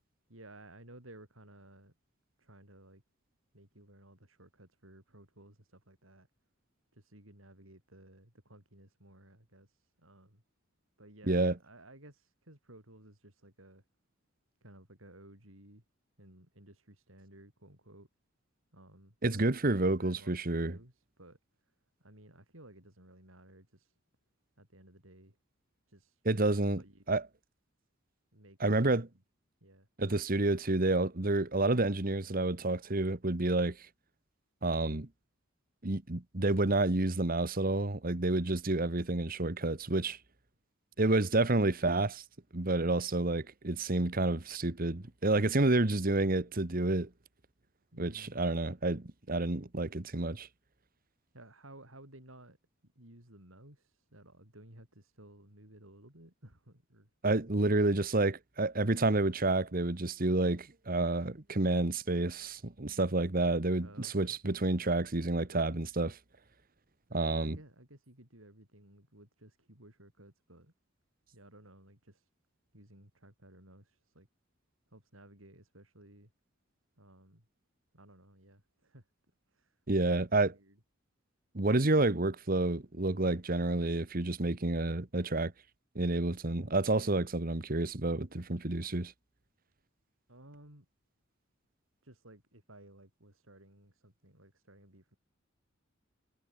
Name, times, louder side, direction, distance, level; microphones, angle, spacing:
voice 1, 0.3-1.9 2.4-3.0 3.5-6.3 6.9-10.4 11.0-13.8 14.6-15.8 16.2-18.1 18.7-21.4 22.0-24.0 24.6-25.4 25.9-26.2 26.8-27.1 28.3-29.2 29.6-29.9 47.9-48.4 51.3-52.6 52.8-57.1 63.8-64.4 67.3-70.7 71.3-72.3 72.7-74.3 74.9-76.3 77.0-77.5 77.9-79.1 79.5-80.8 90.3-90.9 92.0-95.2, right 1 dB, 90° right, 7.7 m, -56 dB
voice 2, 19.2-20.8 26.2-26.8 27.1-27.2 28.6-29.1 30.0-33.8 34.6-35.1 35.8-40.2 41.0-42.2 42.5-47.1 48.0-50.5 57.2-66.2 67.1-67.6 79.9-80.5 81.5-85.5 85.9-89.1, right 2 dB, 45° right, 1.4 m, -29 dB
head